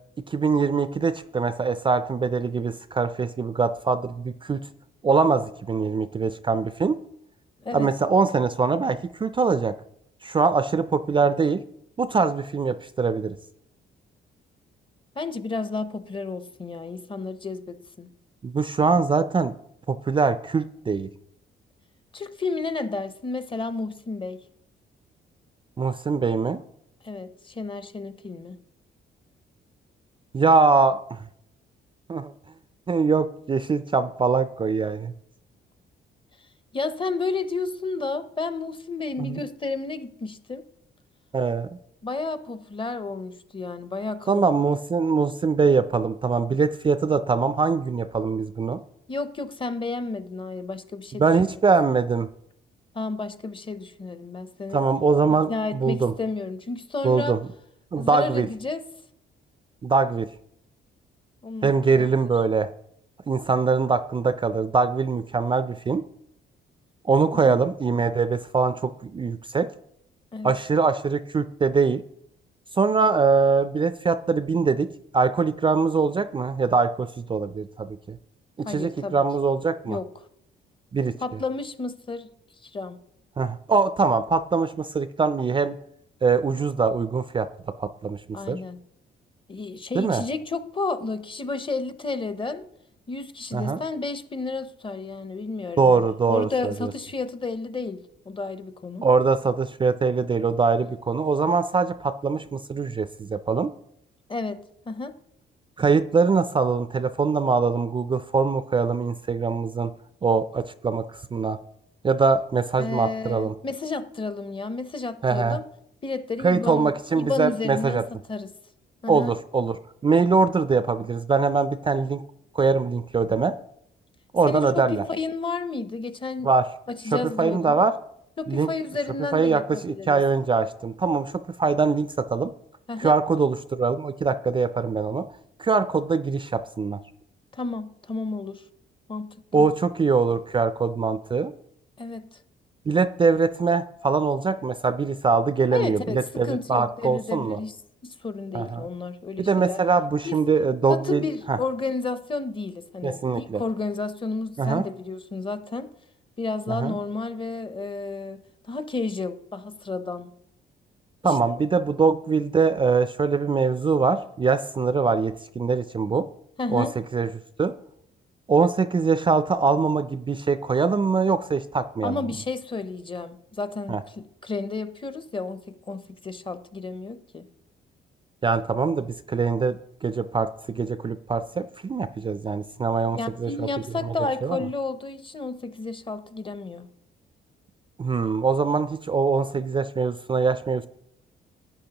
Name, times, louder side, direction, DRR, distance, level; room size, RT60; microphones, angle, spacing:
voice 1, 0.3-4.6 5.0-7.0 7.7-9.7 10.2-11.6 12.0-13.4 18.4-19.5 19.9-21.1 25.8-26.6 30.3-31.2 32.1-32.3 32.9-35.1 39.2-39.4 41.3-41.7 44.3-48.8 51.2-52.3 54.7-56.1 57.0-57.4 57.9-58.5 59.8-60.3 61.6-62.7 63.3-66.0 67.0-69.7 70.4-72.0 72.8-78.2 78.6-80.0 80.9-81.1 83.4-85.8 86.2-87.5 87.8-88.6 89.9-90.2 93.5-93.8 95.8-96.9 99.0-103.7 105.8-109.9 110.2-111.1 111.3-111.6 112.0-113.5 115.2-115.6 116.4-118.0 119.1-122.2 122.5-123.5 124.3-125.0 126.4-126.6 127.1-127.9 128.5-128.7 129.3-132.5 133.0-135.3 135.6-137.0 139.5-141.5 142.9-147.6 148.5-148.9 149.4-151.6 153.0-153.6 154.6-154.8 156.7-157.0 161.2-166.3 166.7-166.9 167.1-167.3 167.6-167.7 168.5-172.2 173.9-174.0 178.4-179.8 180.0-183.7 184.0-184.1 184.4-184.6 188.0-190.9, right 4 dB, 25° right, 12 dB, 0.4 m, -23 dB
voice 2, 15.2-18.1 22.1-24.4 27.0-28.6 36.7-40.6 42.0-44.5 49.1-51.6 52.9-54.8 55.5-57.4 58.0-58.8 61.4-62.1 67.3-67.6 70.3-70.6 78.6-79.2 79.8-80.1 81.2-82.3 82.6-83.0 88.3-88.8 89.5-92.6 93.1-99.1 104.3-105.1 112.8-115.6 116.0-116.9 117.1-118.0 118.3-118.5 119.0-119.3 124.4-126.5 127.0-127.8 128.4-130.2 132.9-133.1 137.5-138.6 139.1-139.7 142.0-142.3 145.7-147.8 148.0-149.8 150.2-150.4 150.9-155.9 156.4-158.4 158.7-160.3 166.6-166.9 172.0-177.5 183.1-186.9, left 3 dB, 25° left, 12 dB, 0.7 m, -31 dB
11.5 x 8.4 x 2.9 m, 0.74 s
cardioid pair, 90°, 20 cm